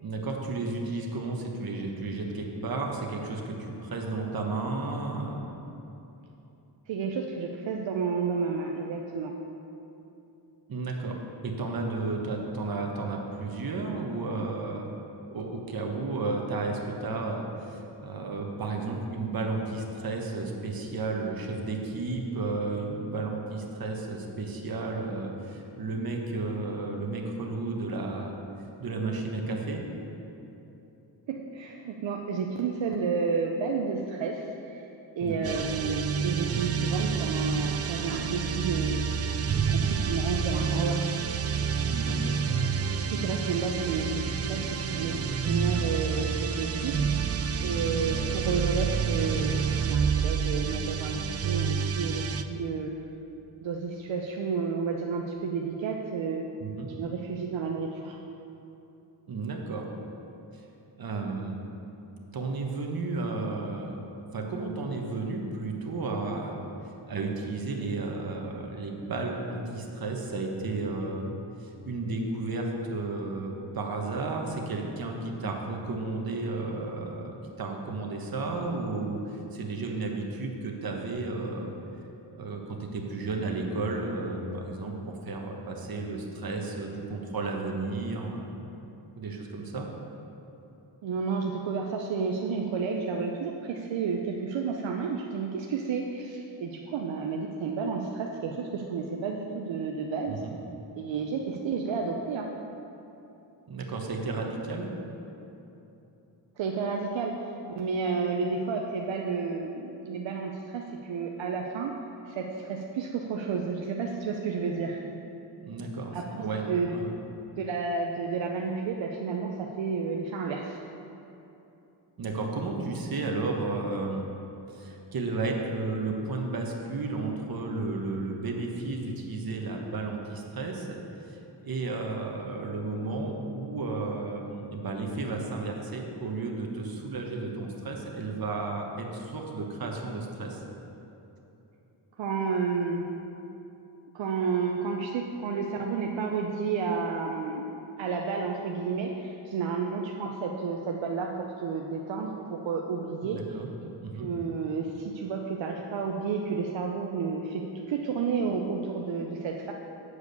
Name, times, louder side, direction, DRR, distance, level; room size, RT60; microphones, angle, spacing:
voice 1, 0.0-5.4 10.7-11.2 11.4-15.0 15.3-28.3 28.8-29.8 35.2-35.7 41.9-42.4 56.6-56.9 59.3-59.9 61.0-61.5 62.3-64.0 64.3-66.6 67.1-71.3 71.6-81.7 82.3-88.6 89.2-89.9 100.3-100.6 103.7-104.9 115.6-116.6 116.9-117.1 122.2-124.2 124.7-140.6 153.2-153.7 154.0-154.3, right 3 dB, 50° right, 1 dB, 1.2 m, -33 dB
voice 2, 6.9-9.3 31.3-34.9 35.2-39.0 39.6-41.1 42.9-47.0 47.6-49.6 49.9-53.0 53.6-56.4 57.0-58.2 91.0-100.4 101.0-102.5 106.6-112.0 112.2-115.0 116.1-116.9 117.6-120.8 142.2-143.1 144.1-147.6 148.0-153.9 154.2-159.7, right 5 dB, 75° right, 1 dB, 0.7 m, -31 dB
sound 1, 35.4-52.4, right 6 dB, 35° right, 0.4 m, -28 dB
8.2 x 4.8 x 6.8 m, 3.0 s
cardioid pair, 85°, 45 cm